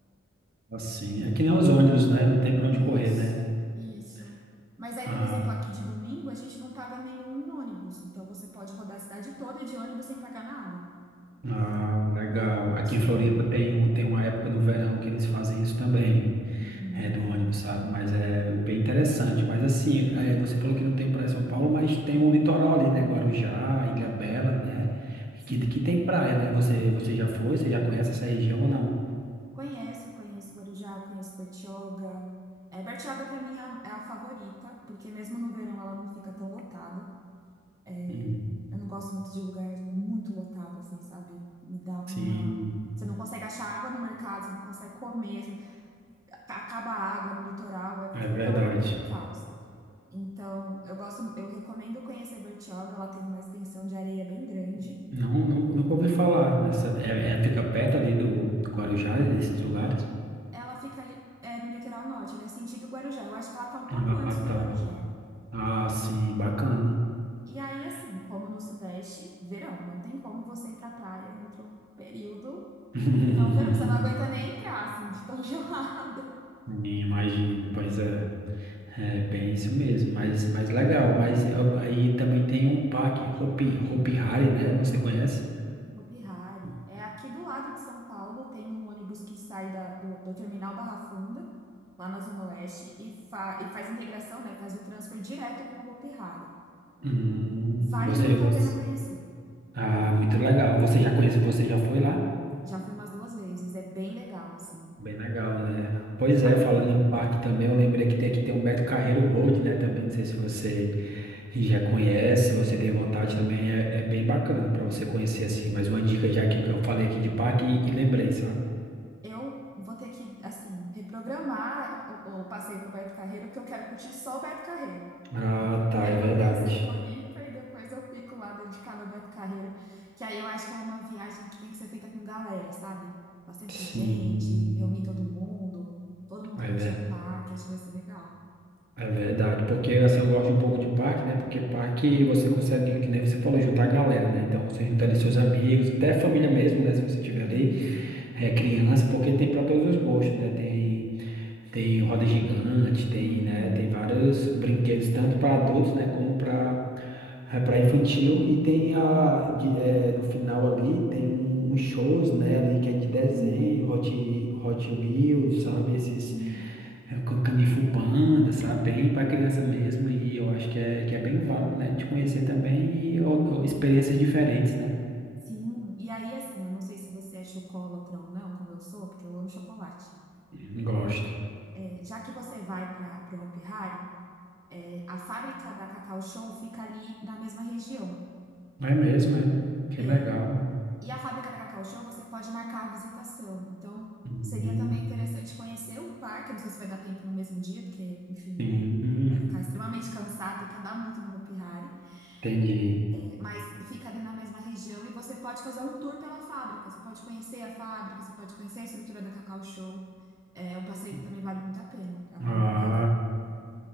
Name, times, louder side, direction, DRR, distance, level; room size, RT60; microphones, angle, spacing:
voice 1, 0.7-3.3 5.1-5.4 11.4-28.9 38.1-38.4 42.2-42.7 48.1-49.0 55.1-60.0 63.9-64.6 65.5-67.0 72.9-74.0 76.7-78.2 78.6-85.4 97.0-98.5 99.7-102.2 105.0-118.6 125.3-126.9 133.7-134.8 136.6-137.0 139.0-166.7 167.1-175.0 180.5-181.4 188.8-189.5 189.9-190.6 194.2-194.9 198.6-199.4 202.4-202.9 212.4-213.1, right 1 dB, 50° right, 1 dB, 1.3 m, -25 dB
voice 2, 2.7-3.3 3.7-4.4 4.8-10.9 12.9-13.3 16.6-17.1 25.5-25.7 29.5-32.2 32.7-37.1 37.9-38.3 38.7-42.6 43.0-45.8 46.3-49.4 50.1-55.0 60.5-65.1 67.5-71.7 72.0-72.6 73.3-76.3 86.0-91.4 92.0-96.5 97.8-99.3 99.8-100.3 102.6-105.0 106.4-106.5 119.2-125.1 125.6-133.2 133.5-136.0 136.3-138.3 144.8-145.3 147.4-148.1 153.1-153.9 163.1-163.7 166.3-166.7 175.5-180.1 181.7-184.1 184.7-188.2 190.0-190.3 191.0-194.1 194.4-198.9 199.3-202.5 203.1-210.0 210.5-213.1, right 1 dB, 15° right, -1 dB, 0.7 m, -38 dB
17.0 x 6.8 x 2.8 m, 2.3 s
head